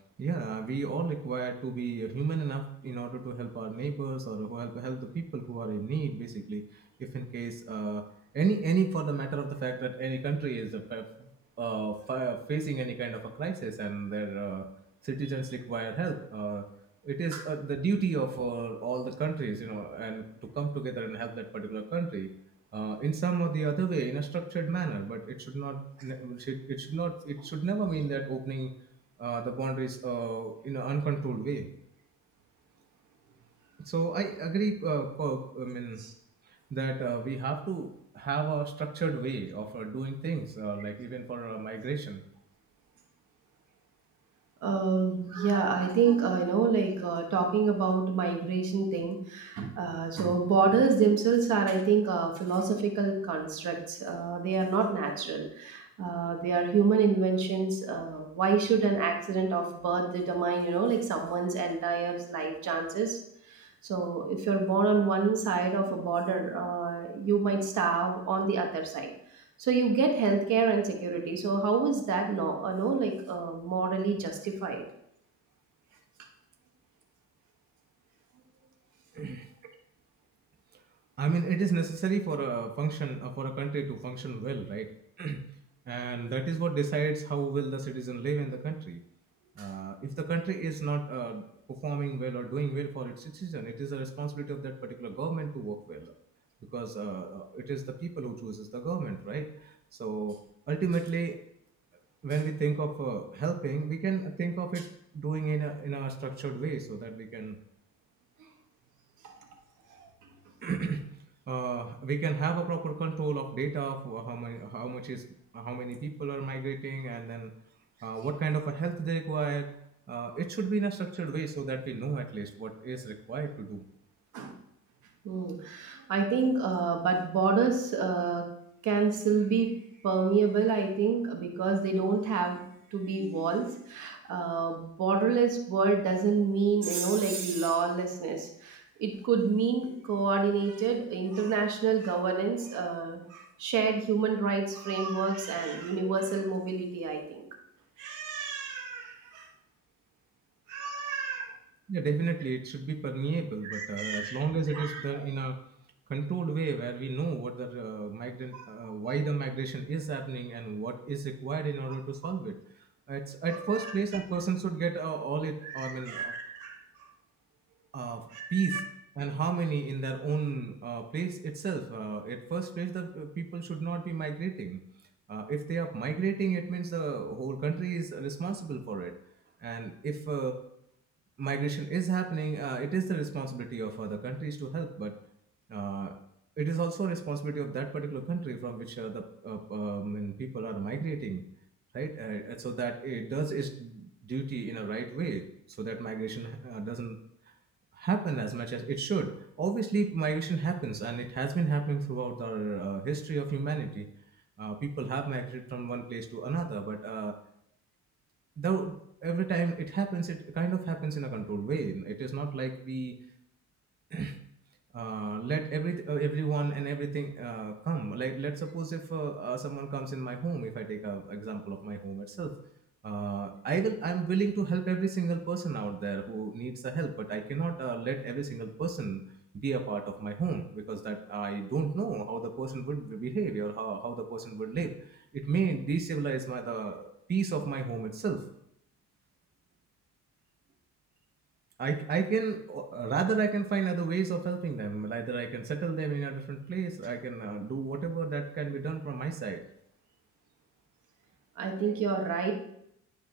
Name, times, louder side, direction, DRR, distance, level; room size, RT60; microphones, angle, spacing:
voice 1, 0.2-8.0 8.3-11.3 11.6-14.7 15.0-16.6 17.0-20.2 20.5-22.3 22.7-28.7 29.2-31.7 33.8-36.0 36.5-42.2 79.1-79.5 81.2-84.9 85.2-85.5 85.9-89.0 89.6-96.1 96.7-100.4 100.7-101.4 102.2-104.8 105.1-107.6 110.6-111.1 111.5-115.2 115.5-117.5 118.0-119.8 120.1-123.8 151.9-155.6 156.1-166.3 167.9-168.2 168.5-168.8 169.2-174.8 175.3-179.1 179.6-180.6 181.4-185.1 185.7-186.1 186.6-191.4 191.9-195.4 195.7-197.2 197.9-204.1 204.6-207.3 208.6-209.0 209.2-213.2 214.1-214.4 214.9-222.5 223.0-229.2 229.5-238.4 241.8-249.6, right 5 dB, 35° right, 5 dB, 0.7 m, -33 dB
voice 2, 44.6-63.2 63.5-74.8 89.6-89.7 109.2-109.3 124.3-124.5 125.2-128.4 128.8-129.7 130.0-132.6 132.9-147.4 148.0-149.5 150.7-151.5 153.6-154.4 154.7-155.0 158.5-158.7 163.5-163.9 165.6-166.8 168.3-168.8 251.6-252.5, right 5 dB, 80° right, 3 dB, 1.2 m, -28 dB
12.0 x 4.9 x 2.3 m, 0.74 s
cardioid pair, 90°, 30 cm